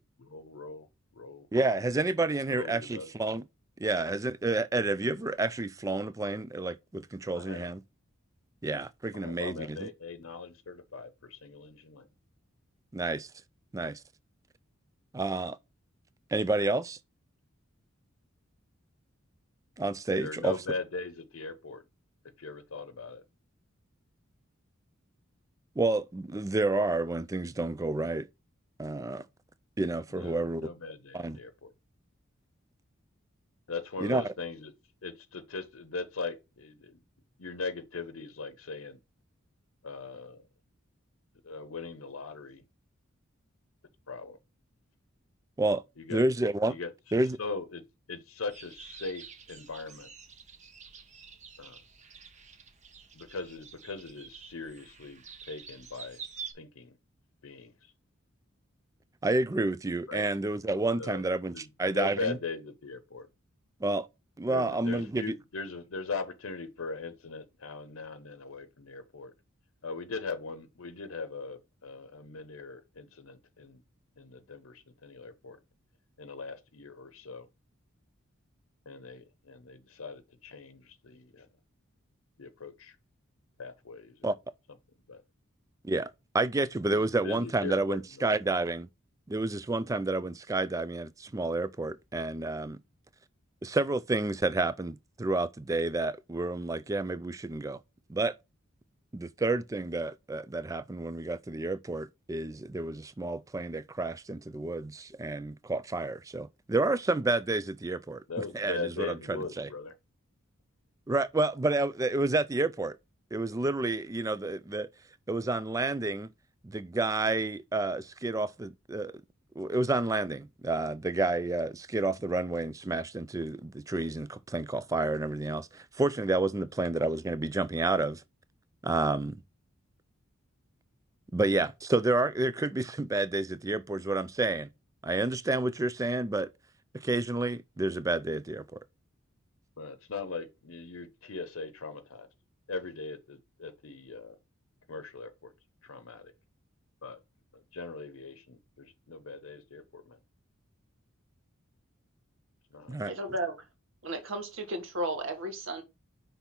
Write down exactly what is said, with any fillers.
Roll, roll, roll. Yeah. Has anybody in here Roll the actually dice. flown? Yeah. Has it, uh, Ed, have you ever actually flown a plane uh, like with controls I in your have. hand? Yeah. Freaking amazing, isn't it? A knowledge certified for single engine land. Nice. Nice. Uh, anybody else? On stage? There are no bad days at the airport, if you ever thought about it. Well, there are when things don't go right. Uh, you know, for no, whoever. No bad days at the airport. That's one you of those know, things. It's it's statistic. That's like your negativity is like saying uh, uh, winning the lottery. It's a problem. Well, you got, there's a one. You there's so it, it's such a safe environment uh, because it because it is seriously taken by thinking beings. I agree with you. And there was that one time that I went skydiving. Bad days at the airport. Well, well, there's, I'm going to give you. There's a there's opportunity for an incident now and now and then away from the airport. Uh, we did have one. We did have a a, a mid-air incident in. in the Denver Centennial Airport in the last year or so, and they and they decided to change the uh, the approach pathways or well, something. But yeah, I get you. But there was that one time that I went skydiving. There was this one time that I went skydiving at a small airport, and um, several things had happened throughout the day that were I'm like, yeah, maybe we shouldn't go. But the third thing that, that that happened when we got to the airport is there was a small plane that crashed into the woods and caught fire. So there are some bad days at the airport. That is what I'm trying woods, to say. Brother. Right. Well, but it, it was at the airport. It was literally, you know, the the it was on landing. The guy uh, skid off the. Uh, it was on landing. Uh, the guy uh, skid off the runway and smashed into the trees, and the plane caught fire and everything else. Fortunately, that wasn't the plane that I was going to be jumping out of. Um, but yeah, so there are, there could be some bad days at the airport is what I'm saying. I understand what you're saying, but occasionally there's a bad day at the airport. Well, it's not like you're T S A traumatized. Every day at the, at the uh, commercial airports, traumatic, but general aviation, there's no bad days at the airport, man. It's not. Right. I don't know. When it comes to control, every Sunday,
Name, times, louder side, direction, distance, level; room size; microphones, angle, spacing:
voice 1, 0.3-0.9 1.1-1.5 2.5-3.1 5.1-5.3 7.3-7.7 9.1-12.1 20.2-21.8 22.4-23.2 30.1-31.7 33.7-34.7 35.0-37.0 37.4-39.0 39.8-40.4 41.4-42.6 44.1-44.4 46.0-46.2 46.7-46.9 47.4-50.1 51.6-51.8 53.1-56.2 56.5-57.0 57.4-57.9 60.1-60.3 61.0-61.2 61.5-63.3 64.5-69.3 69.8-73.8 74.2-75.6 76.2-77.5 78.9-81.5 82.4-83.0 83.6-84.3 85.1-85.2 86.8-88.0 108.3-109.9 126.8-126.9 139.8-142.3 142.7-144.4 144.9-145.5 145.8-146.3 147.0-147.2 147.5-150.2 152.7-152.9, left 4 dB, 80° left, 0.8 m, -40 dB
voice 2, 1.5-3.4 3.8-7.8 8.6-9.9 12.9-13.3 13.7-14.0 15.1-15.6 16.3-17.0 19.8-20.6 25.8-28.3 28.8-29.2 29.8-30.7 31.1-31.4 34.0-34.2 45.6-45.8 46.1-46.8 47.1-47.4 59.2-62.4 63.8-64.1 64.4-65.3 84.2-84.4 85.8-88.9 89.3-92.8 93.6-97.8 98.1-98.4 99.1-108.2 108.5-109.7 111.1-113.0 113.3-114.9 115.3-116.3 116.6-119.2 119.6-128.2 128.8-129.4 131.3-134.7 135.0-136.5 136.9-138.8 152.9-153.1, right 2 dB, 15° right, 0.3 m, -30 dB
sound 1, 48.5-56.5, right 6 dB, 35° right, 1.0 m, -48 dB
voice 3, 153.0-153.6 154.0-155.8, right 1 dB, 65° right, 1.5 m, -34 dB
5.8 x 3.4 x 5.8 m
head